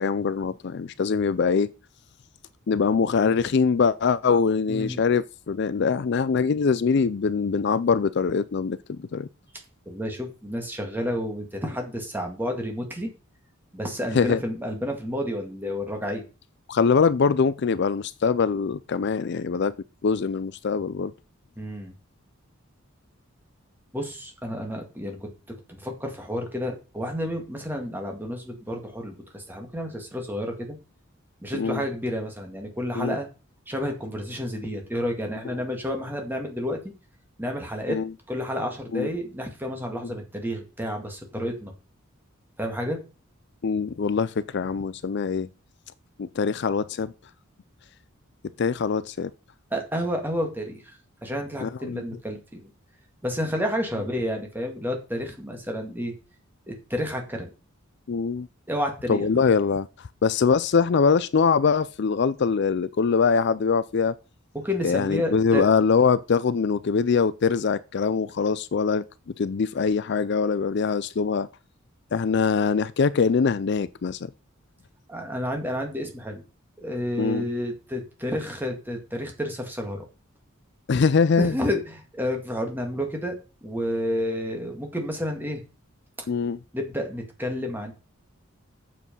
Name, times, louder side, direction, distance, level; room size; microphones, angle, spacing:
voice 1, 0.0-1.7 2.7-9.3 14.1-14.4 16.7-19.7 20.0-21.1 31.5-31.8 33.0-33.2 37.9-38.1 38.9-39.1 43.6-45.5 46.2-47.1 48.6-49.3 51.6-52.0 58.1-58.5 59.1-64.1 64.8-69.0 69.4-71.5 72.1-74.3 77.2-77.5 80.9-81.6 86.3-86.6, left 5 dB, 55° left, 0.4 m, -23 dB
voice 2, 4.7-5.0 9.9-13.1 13.7-16.2 21.6-21.9 23.9-25.3 25.8-30.8 31.4-33.3 33.7-36.9 37.4-38.0 38.3-41.7 42.6-43.0 49.7-50.8 51.2-52.7 53.2-56.1 56.7-57.5 58.7-59.3 64.5-65.6 75.1-76.4 76.8-80.0 81.4-83.3 83.6-85.6 86.7-87.9, equal, 10° right, 2.0 m, -30 dB
8.5 x 7.4 x 5.4 m
head